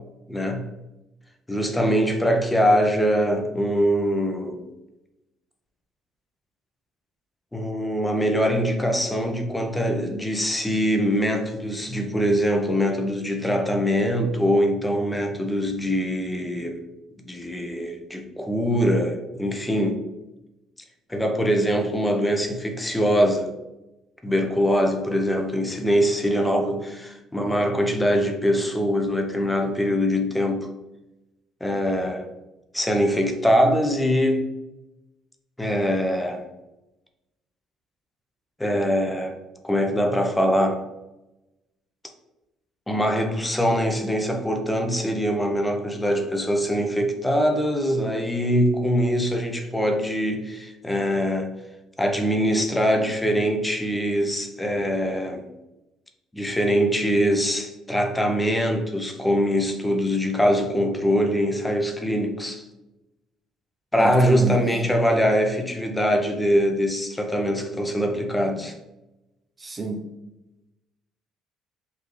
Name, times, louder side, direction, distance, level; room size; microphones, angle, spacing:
voice 1, 0.3-0.7 1.5-4.7 7.5-16.8 17.2-20.1 21.1-23.5 24.2-30.7 31.6-32.3 32.7-34.5 35.6-36.5 38.6-39.4 39.6-40.8 42.9-51.5 52.0-55.5 56.3-62.7 63.9-68.7, equal, 10° left, 0.7 m, -23 dB
voice 2, 64.0-64.9 69.6-70.1, right 3 dB, 30° right, 0.5 m, -29 dB
4.8 x 2.7 x 3.1 m
supercardioid pair, 75°, 0 cm